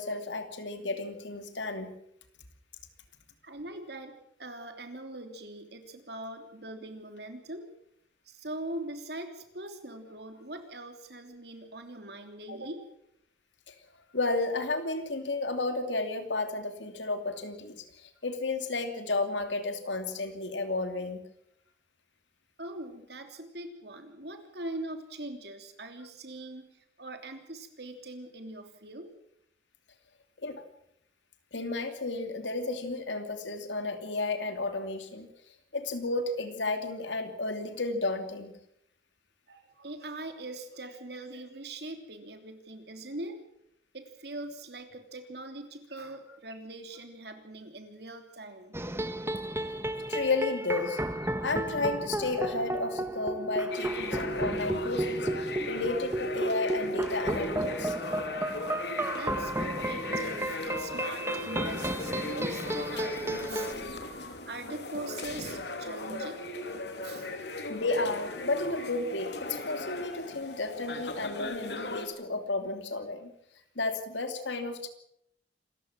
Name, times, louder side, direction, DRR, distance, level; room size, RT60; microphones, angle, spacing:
voice 1, 0.0-2.0 13.7-13.8 14.1-21.2 30.4-30.6 31.5-35.3 35.7-38.6 50.1-51.0 51.4-57.9 67.7-73.3 73.8-74.9, left 3 dB, 85° left, 7 dB, 2.8 m, -32 dB
voice 2, 3.4-7.7 8.2-12.9 22.6-29.1 39.5-43.4 43.9-48.8 55.5-55.7 59.2-67.3, right 2 dB, 60° right, 6 dB, 3.1 m, -42 dB
sound 1, 48.7-63.7, right 1 dB, 15° right, 1.2 m, -33 dB
sound 2, 53.7-72.1, left 2 dB, 70° left, 2.8 m, -38 dB
26.5 x 14.0 x 7.5 m, 0.77 s
head